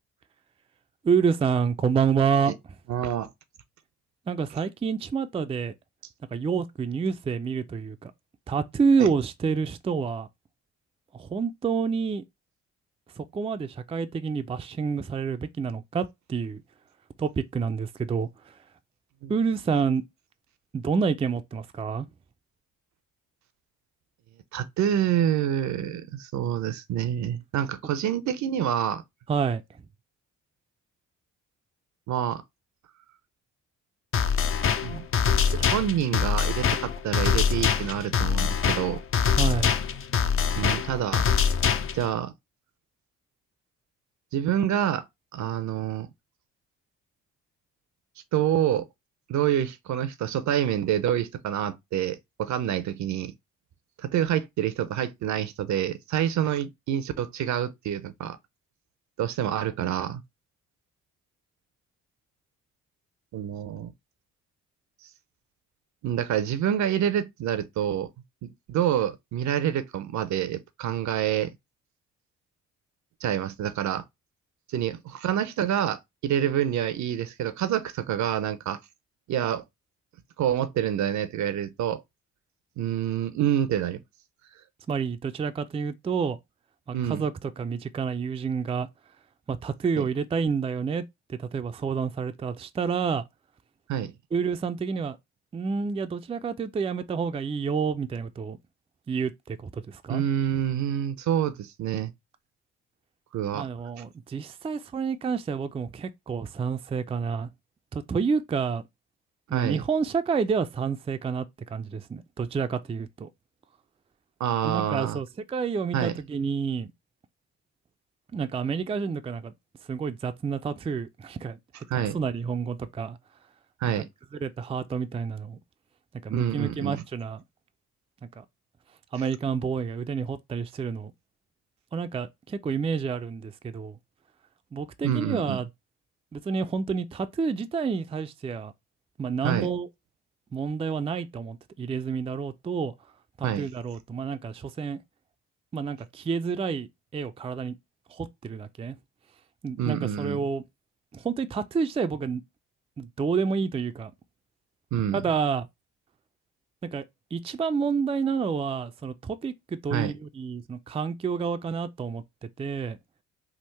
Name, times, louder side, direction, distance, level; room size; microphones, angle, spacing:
voice 1, 1.0-2.6 4.3-5.7 6.3-8.1 8.5-10.3 11.1-12.2 13.2-16.6 17.2-18.6 19.3-20.0 20.7-22.1 29.3-29.6 39.3-39.7 84.9-86.4 87.0-88.9 89.5-91.0 91.3-93.2 94.3-95.2 95.5-98.6 99.1-100.2 103.5-107.5 107.9-108.8 109.5-113.3 114.6-116.9 118.3-119.5 119.9-121.6 122.1-123.2 124.4-125.6 126.2-127.4 128.4-128.5 129.1-131.1 131.9-134.0 134.7-135.7 136.3-138.7 139.2-139.9 140.5-142.9 143.4-145.0 145.7-146.9 147.1-147.8 148.1-149.0 149.6-150.6 151.1-152.4 153.0-154.1 155.1-155.7 156.9-157.0 157.3-162.2 162.6-163.0, right 6 dB, 20° right, 0.4 m, -28 dB
voice 2, 2.9-3.3 9.0-9.1 19.2-19.3 24.5-29.0 32.1-32.4 34.8-35.1 35.5-39.0 40.6-41.2 41.9-42.3 44.3-45.1 45.3-46.1 48.3-48.9 49.3-53.3 54.0-58.4 59.2-60.2 63.3-63.9 66.0-68.1 68.4-71.5 73.2-74.0 74.7-78.8 79.3-79.6 80.4-82.0 82.8-84.0 86.9-87.3 90.0-90.1 93.9-94.1 100.1-102.1 103.3-103.7 109.5-109.8 114.4-115.2 115.9-116.1 121.9-122.2 123.8-124.1 126.3-127.0 135.0-135.6 139.4-139.7 143.4-143.7 149.8-150.5 154.9-155.2 159.9-160.1, right 10 dB, 60° right, 0.6 m, -27 dB
sound 1, 34.1-42.1, left 7 dB, 40° left, 0.6 m, -24 dB
3.5 x 2.0 x 3.1 m
supercardioid pair, 55°, 32 cm